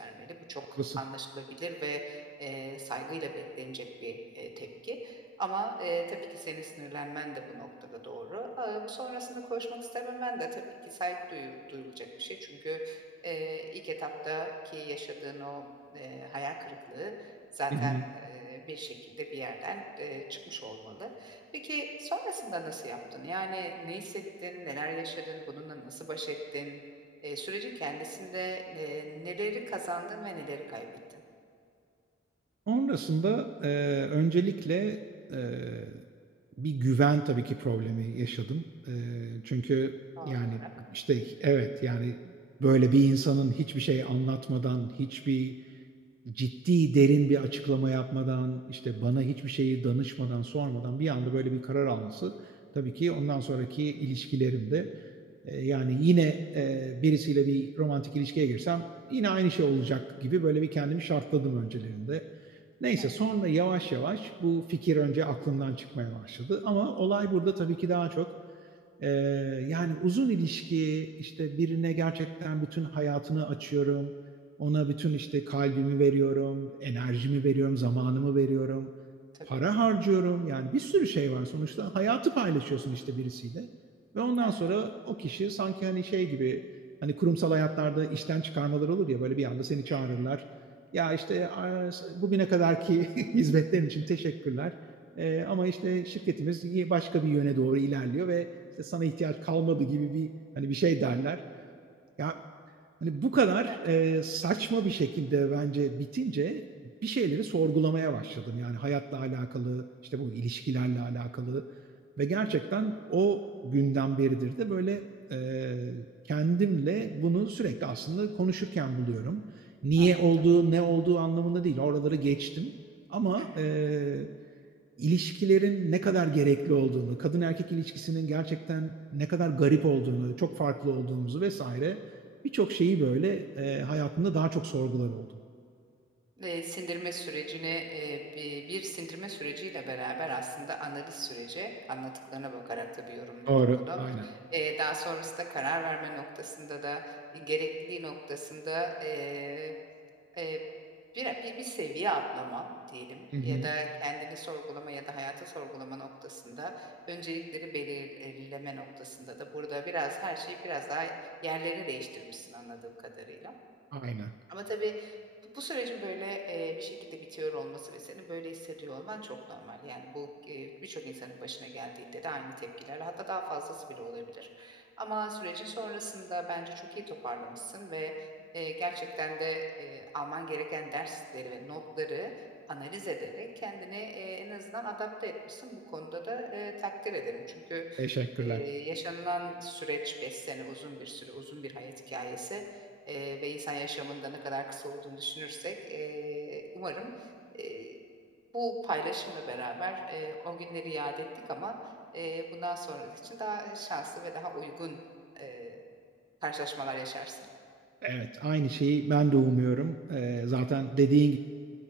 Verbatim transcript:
Bu çok Haklısın. anlaşılabilir ve, eee, saygıyla beklenecek bir, eee, tepki. Ama, eee, tabii ki senin sinirlenmen de bu noktada doğru. Aaa, sonrasında konuşmak istememen de tabii ki saygı duyu duyulacak bir şey. Çünkü, eee, ilk etaptaki yaşadığın o, eee, hayal kırıklığı Hı zaten, hı. eee, bir şekilde bir yerden, eee, çıkmış olmalı. Peki, sonrasında nasıl yaptın? Yani ne hissettin, neler yaşadın, bununla nasıl baş ettin? Eee, sürecin kendisinde, eee, neleri kazandın ve neleri kaybettin? Sonrasında, eee, öncelikle, eee, bir güven tabii ki problemi yaşadım. Eee, çünkü, Doğal yani, olarak. işte, evet, yani, böyle bir insanın hiçbir şey anlatmadan, hiçbir ciddi, derin bir açıklama yapmadan, işte, bana hiçbir şeyi danışmadan, sormadan bir anda böyle bir karar alması tabii ki ondan sonraki ilişkilerimde, eee, yani, yine, eee, birisiyle bir romantik ilişkiye girsem yine aynı şey olacak gibi böyle bir kendimi şartladım öncelerinde. Neyse, Evet. sonra yavaş yavaş bu fikir önce aklımdan çıkmaya başladı ama olay burada tabii ki daha çok, eee, yani, uzun ilişki, işte, birine gerçekten bütün hayatını açıyorum, ona bütün, işte, kalbimi veriyorum, enerjimi veriyorum, zamanımı veriyorum, Tabii para ki. harcıyorum, yani, bir sürü şey var sonuçta. Hayatı paylaşıyorsun, işte, birisiyle ve ondan Evet. sonra o kişi sanki, hani, şey gibi, hani, kurumsal hayatlarda işten çıkarmalar olur ya, böyle bir anda seni çağırırlar. Ya, işte, aaa, s bugüne kadarki hizmetlerin için teşekkürler, eee, ama, işte, şirketimiz y başka bir yöne doğru ilerliyor ve, işte, sana ihtiyaç kalmadı gibi bir, hani, bir şey derler. Ya, hani, bu kadar, Evet. eee, saçma bir şekilde bence bitince bir şeyleri sorgulamaya başladım. Yani hayatla alakalı, işte, bu ilişkilerle alakalı ve gerçekten o günden beridir de böyle, eee, kendimle bunu sürekli aslında konuşurken buluyorum. Niye Anladım. olduğu, ne olduğu anlamında değil, oraları geçtim ama, eee, ilişkilerin ne kadar gerekli olduğunu, kadın erkek ilişkisinin gerçekten ne kadar garip olduğunu, çok farklı olduğumuzu vesaire birçok şeyi böyle, eee, hayatımda daha çok sorgular oldum. Eee, sindirme sürecini, eee, bi bir sindirme süreciyle beraber aslında analiz süreci, anlattıklarına bakarak tabii yorumluyorum Doğru, bunu. aynen. Eee, daha sonrasında karar verme noktasında da, gerekliliği noktasında, eee, eee, bir bir bir seviye atlama diyelim Hı ya hı. da kendini sorgulama ya da hayatı sorgulama noktasında öncelikleri belirleme noktasında da burada biraz her şeyi biraz daha yerlerini değiştirmişsin anladığım kadarıyla. Aynen. Ama tabii bu bu sürecin böyle, eee, bir şekilde bitiyor olması ve senin böyle hissediyor olman çok normal. Yani bu, eee, birçok insanın başına geldiğinde de aynı tepkilerle hatta daha fazlası bile olabilir. Ama sürecin sonrasında bence çok iyi toparlamışsın ve, eee, gerçekten de, eee, alman gereken dersleri ve notları analiz ederek kendini, eee, en azından adapte etmişsin. Bu konuda da, eee, takdir ederim. Çünkü, Teşekkürler. eee, yaşanılan süreç beş sene uzun bir süre, uzun bir hayat hikâyesi. Eee, ve insan yaşamının da ne kadar kısa olduğunu düşünürsek, eee, umarım, eee, bu paylaşımla beraber, eee, o günleri yad ettik ama, eee, bundan sonrası için daha şanslı ve daha uygun, eee, karşılaşmalar yaşarsın. Evet, aynı şeyi ben de umuyorum. Eee, zaten dediğin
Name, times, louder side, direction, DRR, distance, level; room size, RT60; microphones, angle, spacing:
voice 1, 0.0-26.8 27.2-31.2 40.2-40.7 63.0-63.1 79.4-79.6 84.4-84.5 89.9-90.3 103.7-103.8 120.0-120.5 123.4-123.7 136.4-149.7 150.3-150.7 151.1-161.1 161.4-163.5 164.5-165.2 165.4-182.3 182.7-188.1 188.4-198.0 198.5-205.0 205.3-205.8 206.4-207.4, right 2 dB, 25° right, 4 dB, 1.2 m, -38 dB
voice 2, 17.7-18.0 32.7-35.0 35.3-35.9 36.6-40.0 40.2-40.6 40.9-42.3 42.6-45.6 46.3-55.1 55.4-62.2 62.8-68.3 69.0-74.1 74.6-78.9 79.5-83.7 84.1-86.6 87.0-90.4 90.9-94.7 95.2-98.5 98.8-101.4 102.2-102.4 103.0-106.7 107.0-111.6 112.2-115.0 115.3-122.7 123.1-124.3 125.0-132.0 132.4-135.3 143.5-144.2 153.3-153.7 163.9-164.3 188.0-188.6 208.0-211.4, right 4 dB, 55° right, 8 dB, 0.3 m, -28 dB
17.5 x 10.5 x 5.7 m, 2.3 s
head